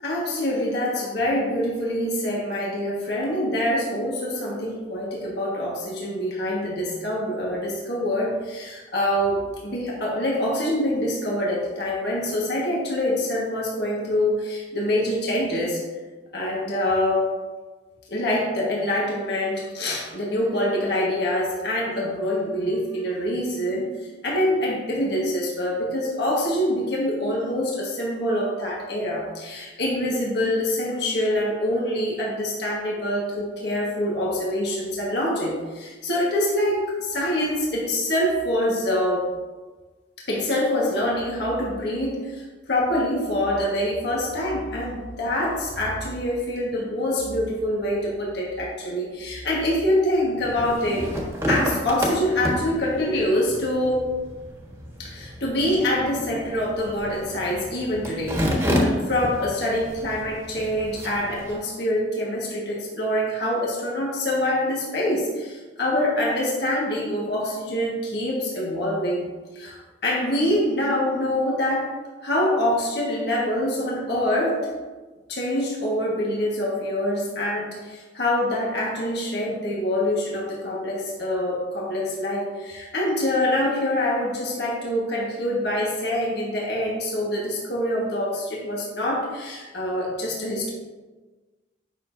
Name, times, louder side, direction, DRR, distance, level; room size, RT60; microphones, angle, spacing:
voice 1, 0.0-15.8 16.3-17.3 18.1-23.9 24.2-39.3 40.2-51.1 51.5-54.1 55.0-69.2 69.5-71.9 72.2-74.7 75.3-90.7, left 1 dB, 65° left, -4 dB, 1.6 m, -25 dB
sound 1, 50.4-61.6, equal, 15° right, 1.4 m, -30 dB
9.8 x 6.1 x 2.7 m, 1.3 s
head